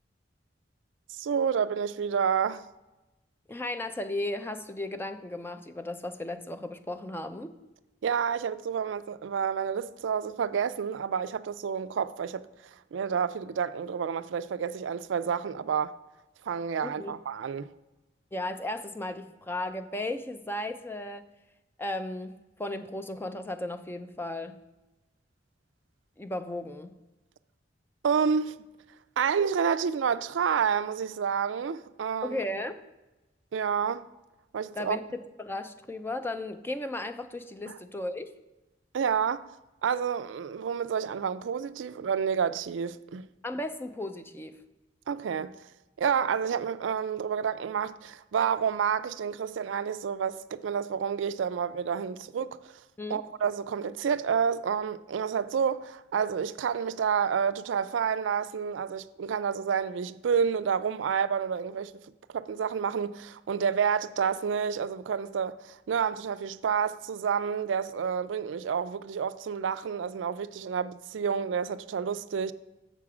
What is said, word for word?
So, da bin ich wieder. Hi Nathalie, hast du dir Gedanken gemacht über das, was wir letzte Woche besprochen haben? Ja, ich habe jetzt sogar meine meine Liste zu Hause vergessen, aber ich habe das so im Kopf, weil ich habe mir da viele Gedanken drüber gemacht. Vielleicht vergesse ich ein, zwei Sachen, aber ich fange ja einfach Mhm. mal an. Ja, als erstes mal die Frage, welche Seite ähm, von den Pros und Kontras hat denn auf jeden Fall überwogen? Ähm, Eigentlich relativ neutral, muss ich sagen. Ähm, Okay, ja, weil ich jetzt da bin ich auch, jetzt überrascht drüber. Dann gehen wir mal einfach durch die Liste durch. ja, also, m, womit soll ich anfangen? Positiv oder negativ? Am besten positiv. Okay. Ja, also ich habe mir ähm, darüber Gedanken gemacht, warum mag ich den Christian eigentlich so? Was gibt mir das? Warum gehe ich da immer wieder hin zurück? Obwohl Mhm. das so kompliziert ist. Ähm, das ist halt so, also ich kann mich da äh, total fallen lassen. Also ich kann da so sein, wie ich bin und da rumalbern oder irgendwelche bekloppten Sachen machen. Und der wertet das nicht. Also wir können uns da, ne, haben total viel Spaß zusammen. Der ist, äh, bringt mich auch wirklich oft zum Lachen. Das ist mir auch wichtig in einer Beziehung. Der ist halt total lustig.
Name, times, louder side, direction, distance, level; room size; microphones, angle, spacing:
voice 1, 1.1-2.6 8.0-12.5 12.9-15.9 16.5-17.7 28.0-28.6 29.2-32.4 33.5-34.1 34.5-35.0 37.7-37.8 38.9-39.5 39.8-43.3 45.1-45.5 46.0-52.6 53.1-61.9 62.3-72.5, right 7 dB, 90° right, 0.4 m, -29 dB
voice 2, 3.5-7.6 16.8-17.1 18.3-21.3 21.8-22.3 22.6-24.6 26.2-26.9 32.2-32.8 34.8-38.3 43.4-44.6 53.0-53.2, left 1 dB, 10° left, 0.4 m, -35 dB
7.2 x 6.6 x 4.9 m
head